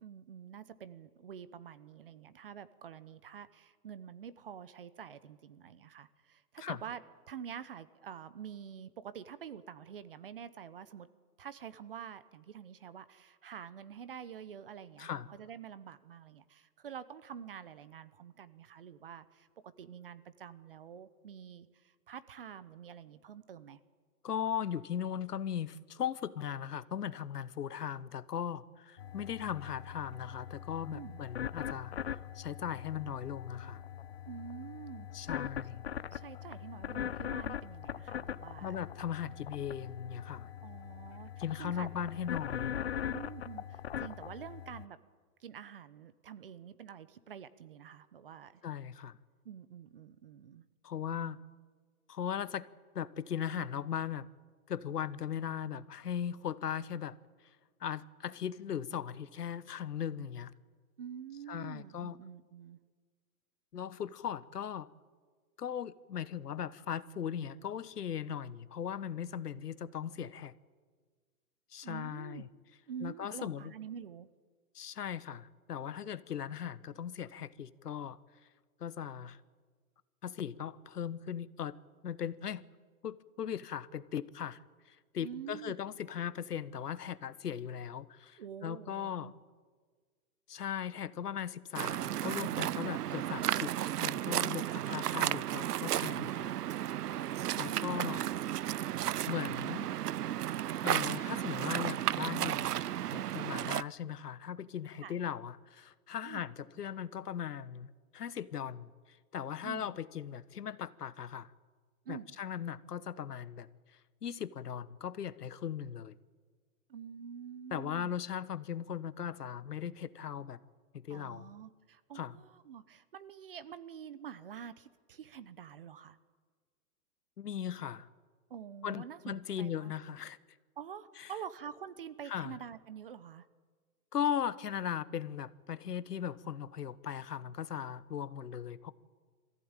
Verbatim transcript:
อืม ๆ น่าจะเป็น เวย์ ประมาณนี้ อะไรอย่างเงี้ย ถ้าแบบกรณีถ้าเงินมันไม่พอใช้จ่ายจริง ๆ อะไรอย่างเงี้ยค่ะ ถ้าเกคริับ ดว่าทางเนี้ยค่ะ เอ่อ มี ปกติถ้าไปอยู่ต่างประเทศ อย่างเงี้ย ไม่แน่ใจว่าสมมุติถ้าใช้คำว่า อย่างที่ทางนี้ใช้ว่า หาเงินให้ได้เยอะ ๆ อะไรอย่างเงี้ยครค่ะ ับ เพราะจะได้ไม่ลำบากมาก อะไรเงี้ย คือเราต้องทำงานหลาย ๆ งานพร้อมกันไหมคะ? หรือว่าปกติมีงานประจำ แล้วมี พาร์ตไทม์ หรือมีอะไรอย่างงี้เพิ่มเติมไหม? ก็อยู่ที่นู่นก็มี ฟ ช่วงฝึกงานอะค่ะ ก็เหมือนทำงาน full-time แต่ก็ไม่ได้ทำพาร์ตไทม์นะคะ แต่ก็แบบเหมือนอาจจะใช้จ่ายให้มันน้อยลงอะค่ะ อืม ใช่ ใช้จ่ายให้น้อยลงที่ว่านี่เป็นยังไงนะคะ? แบบว่า ก็แบบทำอาหารกินเอง เงี้ยค่ะ อ๋อ กินขจร้ิางวนค่อะ กบ้านให้น้อย อืม ๆ จริง แต่ว่าเรื่องการแบบกินอาหารทำเองนี่เป็นอะไรที่ประหยัดจริง ๆ นะคะ แบบว่า ใช่ค่ะ อืม ๆ ๆ ๆ เพราะว่า เพราะว่าเราจะแบบไปกินอาหารนอกบ้านแบบเกือบทุกวันก็ไม่ได้ แบบให้โควตาแค่แบบ อา อาทิตย์หรือ สอง อาทิตย์แค่ครั้งหนึ่ง อย่างเงี้ย อืใช่ ม ก็ อืม ๆ ๆ แล้วฟูดคอร์ตก็ ก็ โอ หมายถึงว่าแบบฟาสต์ฟูด อย่างเงี้ย ก็โอเคหน่อย เพราะว่ามันไม่จำเป็นที่จะต้องเสีย tax ใชอื่ ม อืม แล้วก็เหรอคสมมุติ ะ? อันนี้ไม่รู้ ใช่ค่ะ แต่ว่าถ้าเกิดกินร้านอาหารก็ต้องเสีย tax อีก ก็ ก็จะ ภาษีก็เพิ่มขึ้นอีก เอ่อ มันเป็น เอ๊ย พูด พูดผิดค่ะ เป็นทิปค่ะ ทิอืปก็คือม ต้อง สิบห้าเปอร์เซ็นต์ แต่ว่า tax อะเสียอยู่แล้ว โอ้ แล้วก็ ใช่ tax ก็ประมาณ สิบสาม ก็รวมกันก็แบบเกือบ สามสิบ ก็บวกกับค่าไฟอีก ก็ ก็แพง แล้วก็ เหมือน เอ่อ ถ้าสมมุติว่าอย่างบ้านเนี่ยกินหม่าล่า ใช่ไหมคะ ถ้าไปกิน ค่Hai ะ Di Lao อะ ถ้าอืม หารกับเพื่อนมันก็ประมาณ ห้าสิบ ดอล แต่ว่าถอ้าเราืม ไปกินแบบที่มันตัก ๆ อะค่ะ อแบบืม ชั่งน้ำหนักก็จะประมาณแบบ ยี่สิบ กว่าดอล ก็ประหยัดได้ครึ่งหนึ่งเลย อืแต่ว่ารสม ชาติความเข้มข้นมันก็อาจจะไม่ได้เผ็ดเท่าแบบ Hai Di อ๋อ Lao อ๋อ ค่ะ มันมี มันมีหม่าล่าที่ ที่แคนาดาด้วยเหรอคะ? มีค่ะ อ๋อ คน น่าสนใจคนจีนเยอะนะคมากเลย ะ อ๋อ อ้าว เหรอคะ? คนจีนไปคแ่คนาดาะ กันเยอะเหรอคะ? ก็แคนาดาเป็นแบบประเทศที่แบบคนอพยพไปอะค่ะ มันก็จะรวมหมดเลย พวก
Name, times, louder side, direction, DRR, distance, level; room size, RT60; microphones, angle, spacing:
voice 1, 0.0-11.1 11.4-23.8 30.9-31.2 34.2-35.3 36.1-38.7 40.6-41.3 41.6-42.0 43.1-45.0 45.4-48.6 49.4-50.7 61.0-62.8 71.8-72.4 72.9-74.3 85.2-85.8 88.4-89.3 97.7-98.1 105.0-105.2 106.2-106.5 109.6-110.0 112.0-112.4 116.9-118.2 121.1-126.2 128.5-129.9 130.8-133.5, right 8 dB, 35° right, 15 dB, 0.8 m, -47 dB
voice 2, 24.2-31.9 32.3-33.8 35.1-35.9 38.6-40.5 41.4-42.8 48.6-49.2 50.8-51.4 52.1-52.6 52.9-54.3 54.7-57.2 57.8-60.5 61.5-62.1 63.7-64.9 65.6-70.5 71.7-72.5 73.0-73.7 74.7-78.2 78.8-79.4 80.2-81.8 82.0-82.6 83.0-84.6 84.9-89.3 90.5-93.7 94.0-96.5 97.6-98.2 99.3-99.9 100.8-102.7 103.1-111.5 112.1-113.7 114.2-116.2 117.7-120.6 120.9-121.5 122.1-122.4 127.4-128.1 128.8-130.4 131.2-131.3 132.3-132.6 134.1-138.9, left 9 dB, 85° left, 16 dB, 1.1 m, -38 dB
sound 1, 29.0-44.9, left 9 dB, 45° left, 0.6 m, -41 dB
Waves surf, 91.8-103.8, right 12 dB, 80° right, 0.6 m, -34 dB
22.0 x 15.0 x 8.9 m, 1.5 s
hypercardioid pair, 165°, 46 cm